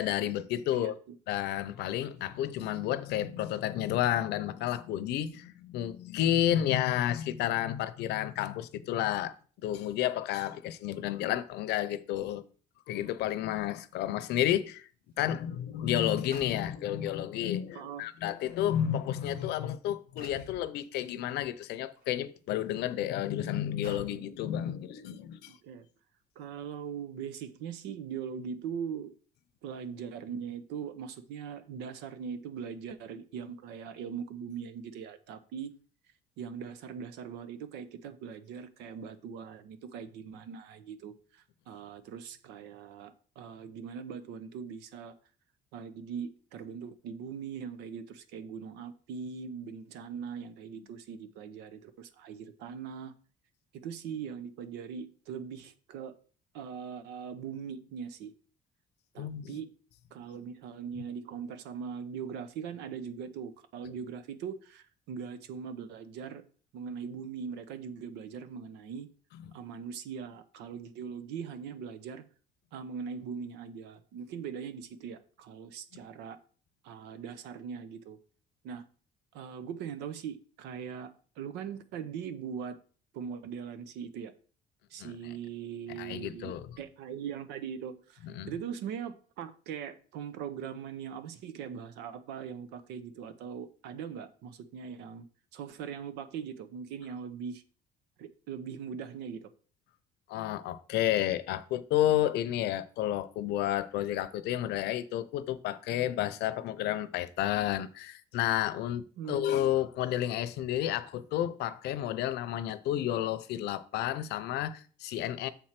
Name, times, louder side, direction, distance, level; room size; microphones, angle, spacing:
voice 1, 0.0-0.9 1.3-9.4 9.6-12.4 12.9-14.9 15.2-25.6 59.2-59.6 75.9-76.0 85.0-85.1 86.0-86.7 88.2-88.5 100.3-115.5, left 12 dB, 80° left, 0.7 m, -31 dB
voice 2, 0.7-1.2 17.7-18.0 25.5-25.9 26.4-29.1 29.6-35.7 36.4-45.1 45.7-53.1 53.7-56.2 56.5-58.3 59.1-59.7 60.1-66.4 66.7-69.1 69.5-72.2 72.7-76.4 76.8-78.2 78.6-78.8 79.3-82.8 83.1-84.3 84.9-95.3 95.5-97.6 98.2-99.5 109.2-109.6, right 7 dB, 90° right, 0.8 m, -41 dB
sound 1, 16.3-17.1 18.0-18.1 18.9-19.2 20.2-20.6 22.0-22.1 22.7-22.8 23.8-24.4, right 1 dB, 75° right, 3.6 m, -50 dB
7.1 x 4.4 x 5.8 m
cardioid pair, 110°, 17 cm